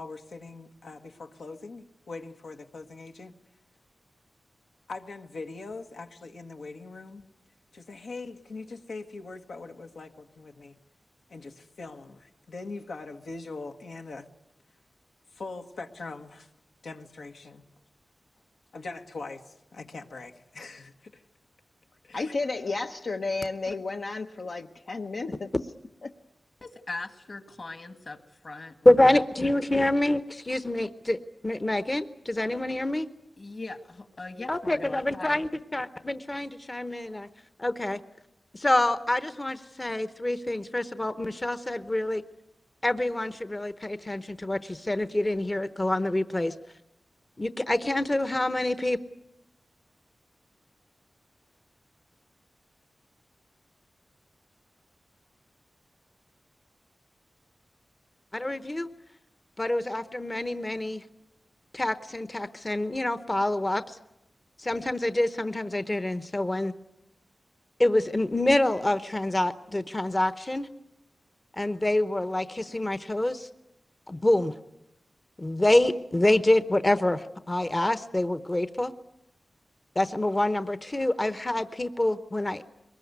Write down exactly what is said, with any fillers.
we're sitting uh, before closing, waiting for the closing agent, I've done videos actually in the waiting room to say, hey, can you just say a few words about what it was like working with me, and just film. Then you've got a visual and a full spectrum demonstration. I've done it twice. I can't brag. I did it yesterday and they went on for like ten minutes. Just ask your clients up front. Do you hear me? Excuse me, did, Megan, does anyone hear me? Yeah, uh, yeah. Okay, because I've been trying to, I've been trying to chime in. I, okay, so I just want to say three things. First of all, Michelle said really, everyone should really pay attention to what she said. If you didn't hear it, go on the replays. You, I can't tell you how many people had a review, but it was after many, many texts and texts and, you know, follow-ups. Sometimes I did, sometimes I didn't. So when it was in the middle of transact the transaction and they were like kissing my toes, boom. They, they did whatever I asked. They were grateful. That's number one. Number two, I've had people, when I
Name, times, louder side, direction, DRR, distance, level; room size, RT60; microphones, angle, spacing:
voice 1, 0.0-3.3 4.9-7.2 7.7-10.8 11.3-14.3 15.3-16.5 16.8-17.6 18.7-21.2 22.0-22.3, left 3 dB, 85° left, 4 dB, 1.6 m, -42 dB
voice 2, 22.1-25.5 26.0-26.1, left 3 dB, 65° left, 3 dB, 0.9 m, -32 dB
voice 3, 26.6-29.8 33.4-35.4, left 3 dB, 45° left, 9 dB, 2.0 m, -40 dB
voice 4, 28.8-31.2 31.4-33.1 34.5-37.3 37.6-38.0 38.5-42.2 42.8-46.5 47.4-49.0 58.3-58.9 59.6-61.0 61.7-64.0 64.6-66.7 67.8-70.7 71.5-73.5 74.1-74.5 75.4-78.9 80.0-82.6, left 1 dB, 25° left, 11 dB, 0.8 m, -26 dB
23.0 x 20.5 x 9.4 m, 0.85 s
wide cardioid pair, 85°, 0 cm